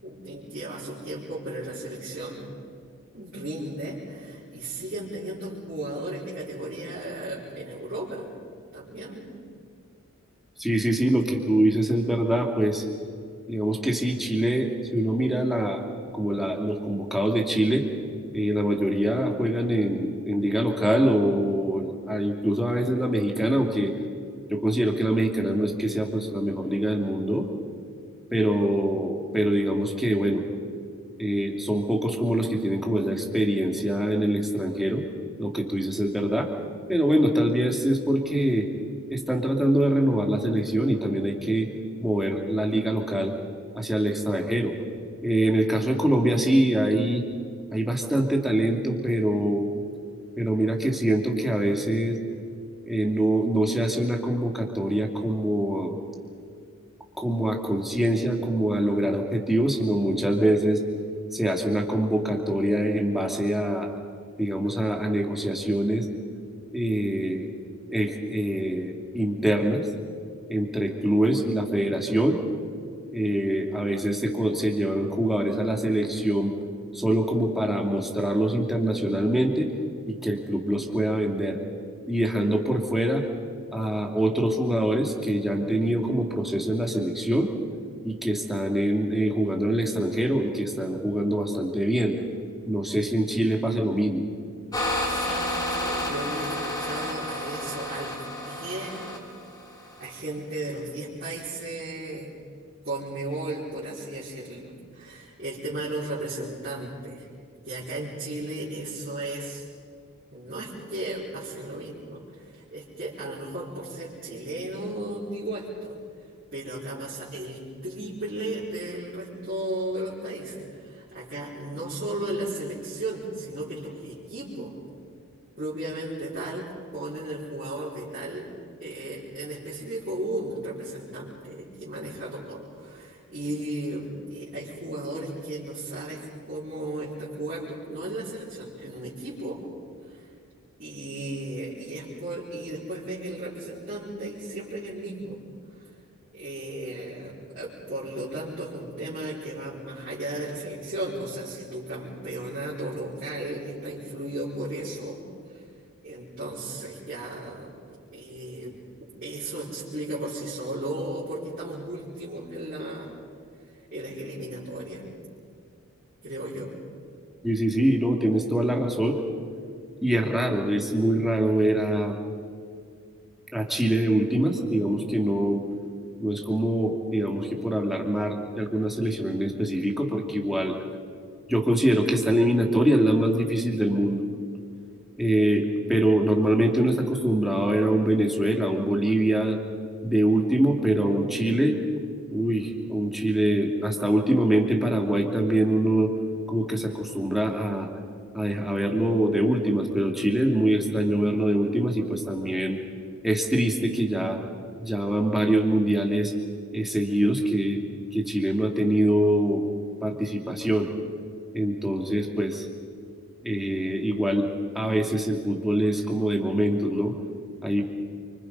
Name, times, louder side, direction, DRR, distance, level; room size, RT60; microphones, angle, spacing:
voice 1, 0.0-2.5 3.1-8.3 8.7-9.3 95.1-98.2 98.4-99.0 100.0-102.3 102.8-107.3 107.6-109.7 110.3-116.0 116.5-124.8 125.6-126.7 126.9-128.5 128.8-139.6 140.0-140.3 140.8-145.4 145.8-145.9 146.3-155.2 155.5-155.7 156.0-158.7 159.2-163.1 163.7-165.0 166.2-166.7, right 1 dB, 45° right, -9 dB, 4.6 m, -35 dB
voice 2, 10.6-12.9 13.5-15.8 16.1-17.9 18.3-23.9 24.5-27.5 28.3-30.4 31.2-35.0 35.4-36.5 36.9-38.7 39.1-41.7 42.0-43.3 43.7-44.7 45.2-47.2 47.7-49.7 50.4-52.2 52.9-55.9 57.2-60.8 61.3-63.9 64.4-66.1 66.7-67.5 67.9-69.9 70.5-72.4 73.1-76.5 76.9-79.7 80.1-81.6 82.1-83.2 83.7-87.5 88.0-92.2 92.7-94.2 167.4-169.2 170.0-172.2 173.5-175.6 176.2-180.8 181.5-184.2 185.2-189.6 190.0-191.8 192.3-196.1 196.5-197.9 198.3-202.8 203.2-204.4 204.8-206.3 206.7-207.8 208.1-209.6 210.0-210.9 211.5-212.7 213.4-214.5 214.7-217.1 217.6-217.9, right 1 dB, ahead, 1 dB, 2.3 m, -24 dB
sound 1, 94.7-100.2, left 1 dB, 20° left, 2.4 m, -31 dB
29.5 x 25.0 x 5.5 m, 2.2 s
head